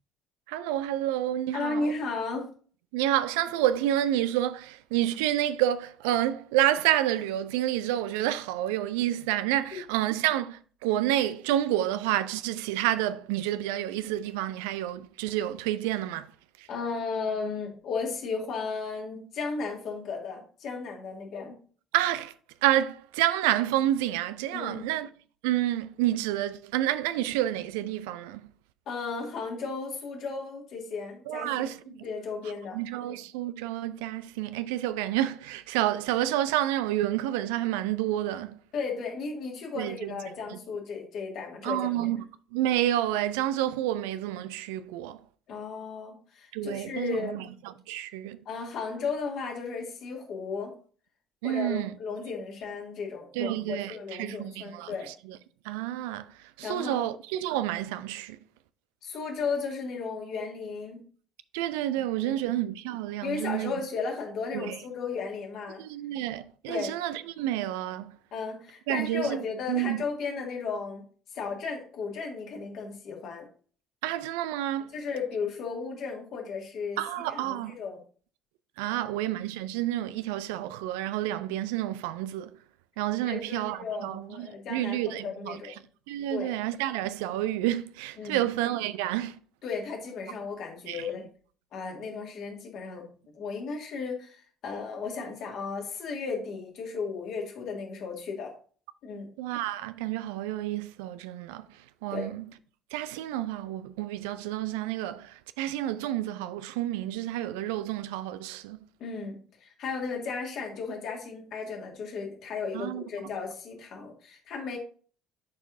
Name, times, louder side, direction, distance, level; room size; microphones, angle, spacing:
voice 1, 0.5-1.9 2.9-16.3 21.9-22.3 22.6-25.1 25.4-28.4 31.3-32.0 32.7-38.6 39.8-40.1 41.6-42.2 42.5-45.2 46.5-48.4 51.4-51.9 53.4-54.9 55.7-56.3 56.6-58.4 61.5-63.7 64.5-64.8 65.8-68.1 68.9-70.0 74.0-74.9 77.0-77.8 78.8-82.5 83.0-85.6 86.1-89.4 90.9-91.0 99.4-101.7 102.0-102.4 102.9-108.8 112.7-113.0, right 13 dB, 70° right, 0.4 m, -29 dB
voice 2, 1.5-2.5 9.7-9.8 16.7-21.6 24.5-24.9 28.9-31.8 32.0-33.2 38.7-42.0 45.5-47.5 48.5-50.8 51.4-55.1 56.6-57.1 59.0-61.0 62.2-62.5 63.2-65.8 66.7-67.0 68.3-71.0 71.3-73.5 74.9-77.0 77.3-78.0 78.9-79.2 83.2-85.8 86.3-86.5 88.2-88.5 89.6-91.3 91.7-93.1 93.3-98.5 99.0-99.3 102.1-102.3 109.0-114.8, left 4 dB, 55° left, 2.0 m, -35 dB
10.5 x 4.5 x 2.6 m
hypercardioid pair, 55°, 0 cm